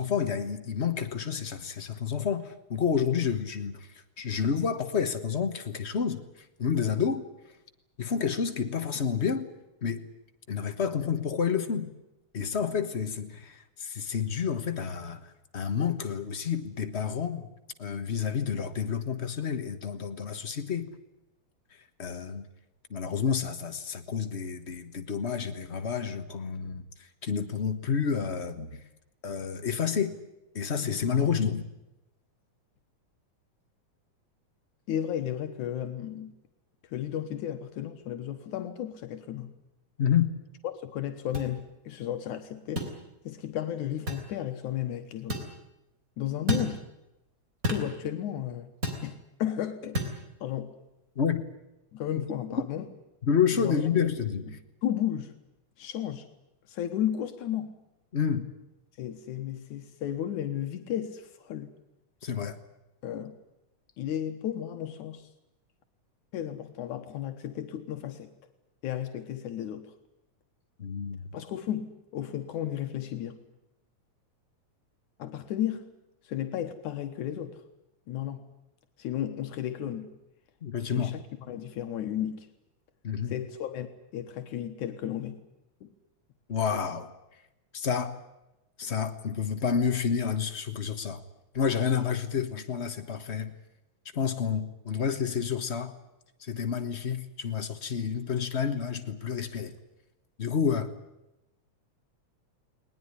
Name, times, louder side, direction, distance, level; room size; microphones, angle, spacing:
voice 1, 0.0-7.3 8.0-9.5 9.8-10.1 10.5-11.9 12.3-17.5 17.8-20.9 22.0-22.5 22.9-28.8 29.2-30.2 30.5-31.7 40.0-40.3 51.1-51.4 52.1-52.2 53.2-54.6 58.1-58.5 62.2-62.6 70.8-71.2 80.6-81.1 83.0-83.4 86.5-87.1 87.7-88.2 88.8-91.2 91.5-93.5 94.1-96.0 96.4-99.7 100.4-100.9, left 7 dB, 60° left, 0.6 m, -29 dB
voice 2, 34.9-36.3 36.8-39.5 40.6-42.9 43.2-45.4 46.2-46.8 47.7-48.7 49.0-50.0 50.4-50.7 51.9-52.9 53.5-53.9 54.8-55.3 55.8-56.3 56.7-57.8 59.0-61.8 63.0-63.3 64.0-65.3 66.3-68.3 68.8-69.9 71.3-73.4 75.2-75.8 76.2-77.6 78.1-78.5 79.0-80.1 80.9-81.2 81.5-82.5 83.3-83.9 84.1-85.4 85.8-85.9, left 11 dB, 80° left, 2.7 m, -33 dB
sound 1, 41.3-41.5 42.8-42.9 44.1-44.3 45.3-45.5 46.5-46.7 47.6-47.9 48.8-49.0 49.9-50.1, equal, 25° right, 4.0 m, -30 dB
20.5 x 20.0 x 9.8 m
omnidirectional pair, 3.5 m